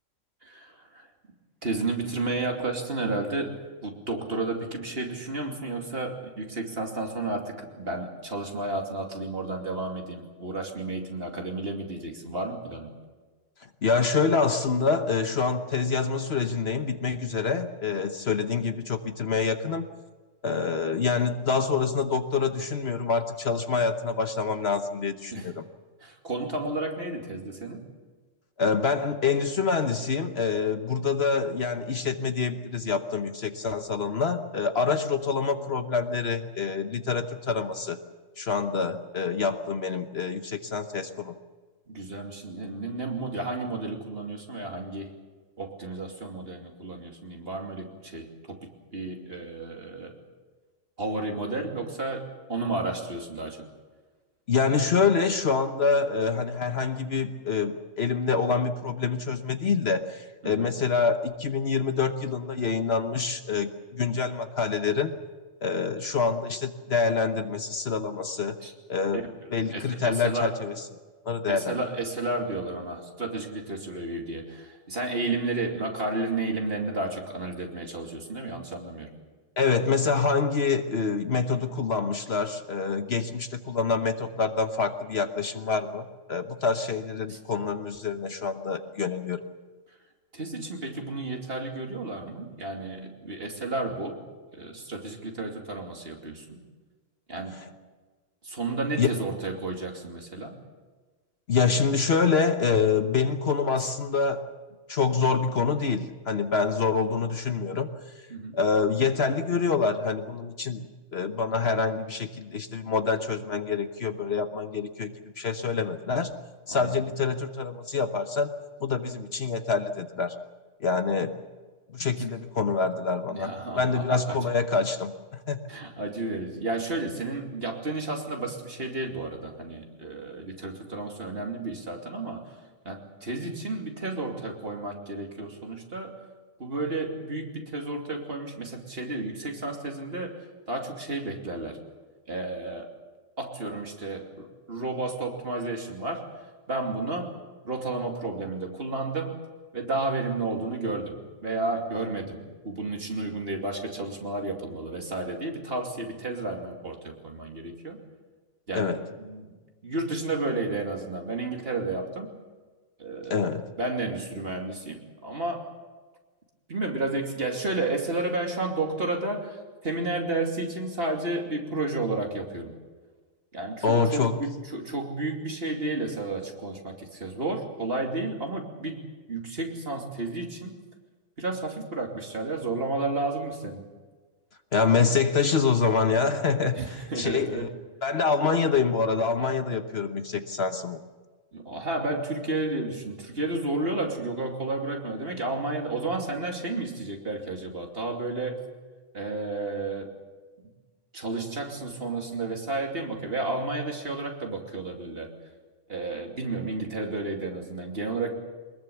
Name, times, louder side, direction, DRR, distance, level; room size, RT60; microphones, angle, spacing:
voice 1, 0.4-1.1 1.6-12.9 25.3-25.5 26.0-27.8 38.8-38.9 41.9-45.1 45.6-50.1 51.0-52.2 52.5-53.6 60.4-60.7 68.6-68.7 69.6-70.6 71.5-79.1 87.3-87.4 90.3-94.2 94.5-96.6 97.3-97.6 98.4-100.5 108.3-108.6 116.7-117.0 123.3-124.4 125.7-132.5 132.8-136.2 136.6-141.8 142.3-142.9 143.4-146.3 146.7-147.4 147.6-149.3 149.7-158.0 158.7-159.5 159.8-162.3 163.0-163.4 163.8-165.7 166.7-172.7 173.5-179.0 179.3-180.8 181.4-183.9 186.7-187.7 191.5-198.6 199.1-200.1 201.1-205.3 205.9-208.3, right 2 dB, 45° right, 1 dB, 3.0 m, -32 dB
voice 2, 13.8-19.9 20.4-25.6 28.6-38.0 38.4-41.4 54.5-65.1 65.6-68.6 68.9-69.2 69.5-70.7 71.2-71.8 79.6-89.4 99.0-99.1 101.5-104.5 104.9-108.2 108.5-110.9 111.1-116.3 116.7-118.5 118.8-120.3 120.8-121.3 121.9-125.6 158.7-159.0 163.3-163.7 173.8-174.3 184.7-187.7 188.0-191.0, left 5 dB, 55° left, 8 dB, 1.2 m, -26 dB
23.5 x 21.0 x 7.0 m, 1.4 s
omnidirectional pair, 1.4 m